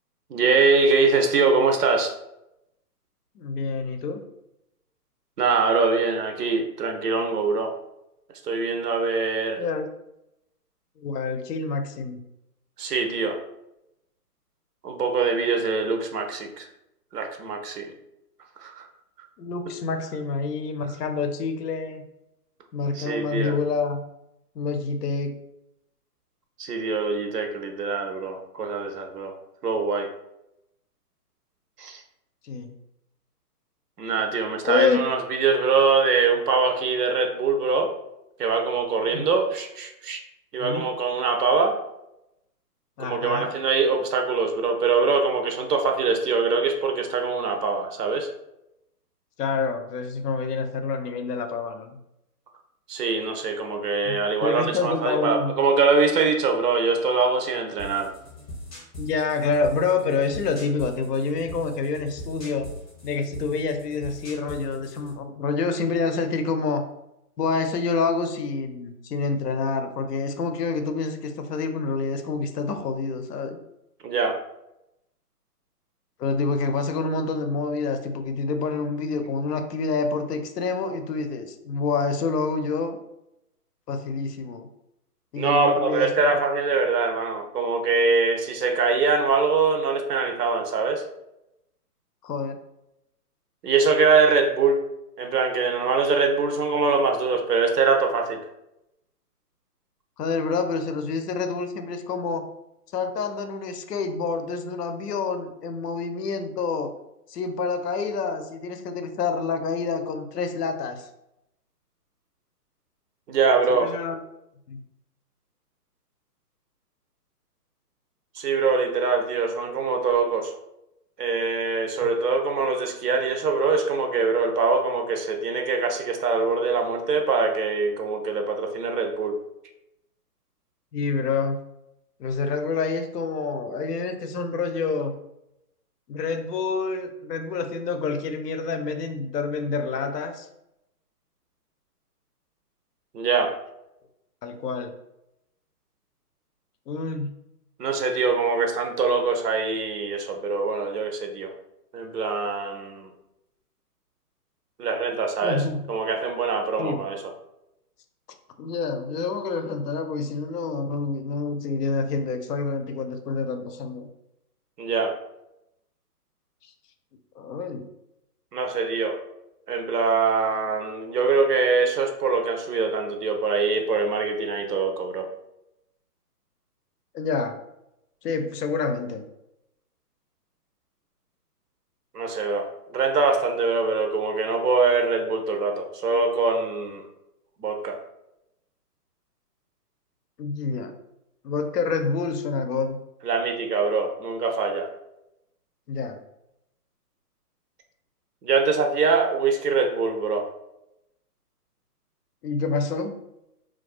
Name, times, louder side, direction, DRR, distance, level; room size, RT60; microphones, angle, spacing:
voice 1, 0.3-2.1 5.4-7.7 8.4-9.6 12.8-13.4 14.8-16.7 17.1-17.9 18.6-18.8 23.0-23.6 26.6-29.4 29.6-30.1 31.8-32.0 34.0-37.9 38.4-40.2 40.5-41.8 43.0-48.3 52.9-58.1 74.0-74.4 85.4-91.0 93.6-94.8 95.2-98.4 113.3-113.9 118.3-120.5 121.2-129.4 143.1-143.5 147.8-151.5 151.9-153.1 154.8-155.6 155.9-157.2 164.8-165.1 168.5-169.2 169.7-175.3 182.1-187.0 187.6-188.0 193.2-194.9 198.4-200.5, right 4 dB, 80° right, 5 dB, 0.6 m, -23 dB
voice 2, 3.4-4.2 9.6-9.9 11.0-12.2 19.4-22.0 22.7-24.0 24.5-25.4 32.4-32.8 34.6-35.0 39.1-39.2 40.6-40.9 43.0-43.5 49.4-52.0 54.1-55.5 59.0-62.7 63.0-66.8 67.4-73.6 76.2-83.0 83.9-84.7 85.3-86.1 92.2-92.6 100.2-102.5 102.9-106.9 107.3-111.1 113.7-114.2 114.7-114.8 130.9-131.6 132.2-135.1 136.1-140.5 144.4-144.9 146.9-147.3 155.4-155.9 156.8-157.1 158.6-164.1 166.6-166.7 167.4-167.9 177.1-177.6 178.2-179.2 190.4-190.9 191.4-193.0 195.9-196.2 202.4-203.1, left 4 dB, 80° left, 7 dB, 0.5 m, -27 dB
sound 1, 57.8-65.2, right 1 dB, 25° left, 0.6 m, -41 dB
2.3 x 2.3 x 2.3 m, 0.84 s
hypercardioid pair, 165°, 47 cm